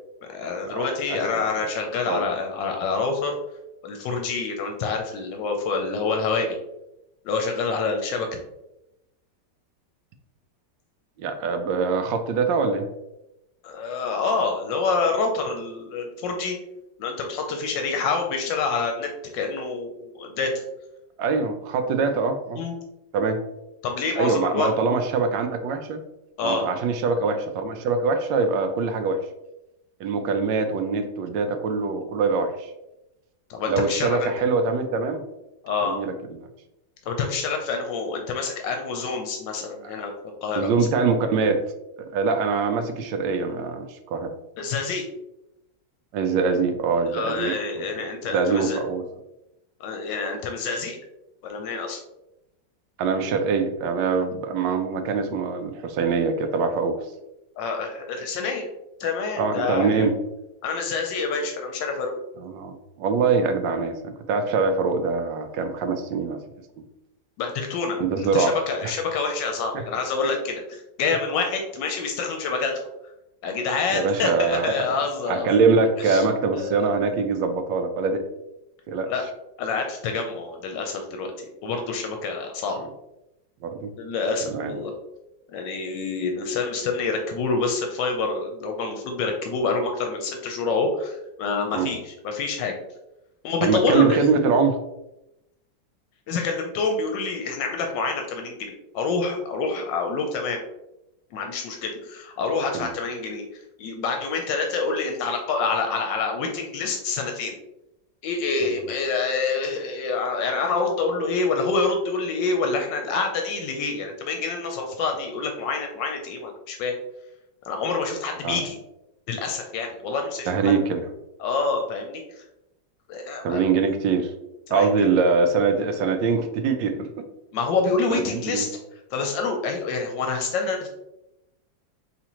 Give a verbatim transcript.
أنا دلوقتي انا انا شغال على على, على راوتر الفور جي، لو انت عارف، اللي هو فوق اللي هو الهوائي، اللي هو شغال على الشبكه. يعني بخط داتا ولا ايه؟ اه آه، اللي هو الراوتر الفور جي، لو انت بتحط فيه شريحه وبيشتغل على النت كانه داتا. ايوه خط داتا، اه اه مم. تمام. طب ليه ايوه، معظم ما ما هو الوقت؟ طالما الشبكه عندك وحشه، ما اه عشان الشبكه وحشه، طالما الشبكه وحشه يبقى كل حاجه وحشه، المكالمات والنت والداتا كله كله يبقى وحش. طب انت لو الشبكه بتشتغل. حلوه تمام تمام اه يجيلك الوحش. طب انت بتشتغل في انهو، انت ماسك انهو زونز مثلا هنا في القاهره الزوم بتاع مثلا؟ المكالمات، آه، لا انا ماسك الشرقيه، ما- مش القاهره. الزقازيق. الزقازيق، اه آه، الزقازيق. يعني انت انت الزقازيق مز... وكابوس. يعني انت من الزقازيق ولا منين اصلا؟ انا مش شرقيه، انا م- مكان اسمه الحسينيه كده تبع فاقوس. آه الحسينيه، تمام. اه انت ده منين؟ انا من الزقازيق يا باشا، انا مش عارف اروح. آه، والله اجدع ناس، أنا كنت قاعد في شارع فاروق ده كان خمس سنين ولا ست سنين. بهدلتونا. عند انت الزراعه. شبكه الشبكه وحشه يا صاحبي، انا عايز اقول لك كده، جايه من واحد ماشي بيستخدم شبكاتكم يا يا جدعان. باشا هزر هزر. هكلم لك مكتب الصيانه هناك يجي يظبطها لك، ولا دي ما تقلقش. لا انا قاعد في التجمع للاسف دلوقتي، وبرضه الشبكه صعبه آه، برضه للاسف والله. يعني. يعني الانسان مستني يركبوا له بس الفايبر اللي هم المفروض بيركبوه بقالهم اكتر من ست شهور اهو، ما ما مم. فيش ما فيش حاجه. هم طب ما بيطولوا. تكلم خدمه العملاء. اذا كلمتهم بيقولوا لي هنعمل لك معاينه ب ثمانين جنيه، اروح اروح اقول لهم تمام، ما عنديش مشكله، اروح ادفع مم. ثمانين جنيه، ي- بعد يومين ثلاثه يقول لي انت على قا- على على على ويتنج ليست سنتين. ايه ايه مم. إيه- يعني انا ارد اقول له ايه، ولا هو يرد يقول لي ايه، ولا احنا القعده دي اللي هي يعني ثمانين جنيه اللي انا صرفتها دي، يقول لك معاينه معاينه ايه، ما انا مش فاهم. انا عمري ما شفت حد اه بيجي، للاسف يعني، والله نفسي اشوف حد. تهريج كده. اه فاهمني. ثمانين جنيه كتير، ثمانين قصدي جنيه السنة سنتين كتير. ما هو بيقول لي ويتنج سنتين كتير. ليست، فبساله أيوة، يعني هو انا هستنى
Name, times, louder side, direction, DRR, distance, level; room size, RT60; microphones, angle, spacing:
voice 1, 0.3-3.4 3.8-6.6 7.2-8.3 13.6-16.6 17.0-20.6 22.6-22.7 23.8-24.7 26.4-26.7 33.5-34.3 35.6-36.0 37.1-40.1 40.4-40.7 44.6-45.0 47.1-48.8 49.8-51.0 51.4-52.0 57.6-58.7 59.0-60.1 60.6-62.2 67.4-72.8 73.4-75.6 76.0-76.2 76.5-76.8 79.1-79.2 79.6-81.3 81.6-82.9 84.0-84.9 85.5-92.7 93.4-94.3 96.3-100.6 101.3-103.4 103.8-107.6 108.2-116.9 117.6-118.8 119.3-120.7 121.4-122.4 123.1-123.7 124.7-124.9 127.5-128.7 129.1-130.9, left 4 dB, 80° left, 3 dB, 1.3 m, -27 dB
voice 2, 1.1-1.4 2.1-2.2 11.2-12.9 21.2-22.6 23.1-23.4 24.2-26.0 26.4-29.2 30.0-32.7 33.6-35.2 35.8-36.5 40.5-41.6 42.0-44.3 46.1-47.9 48.3-49.0 53.0-57.0 59.4-60.1 62.4-66.4 68.0-68.6 68.8-68.9 69.7-69.8 73.9-74.7 75.3-78.2 78.9-79.1 83.6-83.9 84.4-84.8 91.7-91.9 93.6-94.8 102.7-102.9 118.4-118.6 120.5-121.1 123.4-124.3 124.7-127.1 128.1-128.7, right 4 dB, 80° right, 7 dB, 1.3 m, -23 dB
4.2 x 3.7 x 2.9 m, 0.91 s
omnidirectional pair, 2.0 m